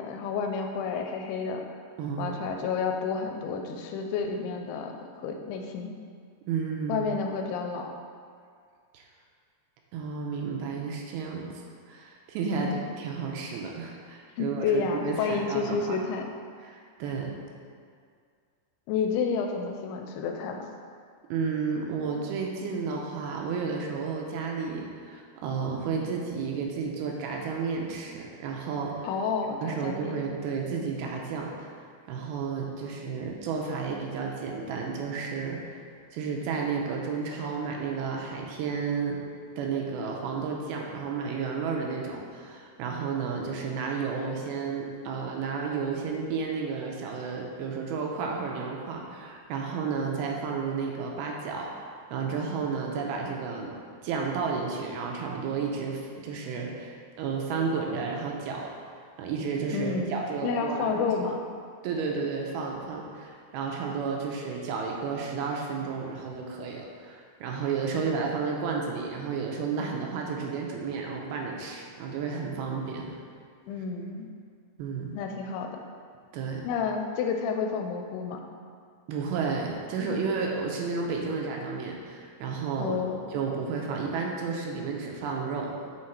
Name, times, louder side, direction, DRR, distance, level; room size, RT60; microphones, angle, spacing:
voice 1, 0.0-1.6 2.2-5.0 5.2-5.9 6.9-7.9 12.5-12.8 14.4-16.3 18.9-20.7 29.0-30.2 59.7-61.4 73.7-74.3 75.1-75.8 76.6-78.4 82.8-83.3, left 5 dB, 85° left, 3 dB, 2.6 m, -30 dB
voice 2, 2.0-2.4 6.5-7.1 8.9-9.1 9.9-11.5 11.9-12.7 13.0-16.0 16.6-17.3 21.3-29.1 29.6-31.8 32.1-35.8 36.1-39.2 39.6-53.7 54.0-58.7 59.2-61.1 61.8-73.2 74.8-75.2 76.3-76.6 79.1-83.0 83.3-85.9, right 5 dB, 85° right, 0 dB, 2.4 m, -32 dB
6.4 x 3.8 x 4.3 m, 2.1 s
omnidirectional pair, 4.6 m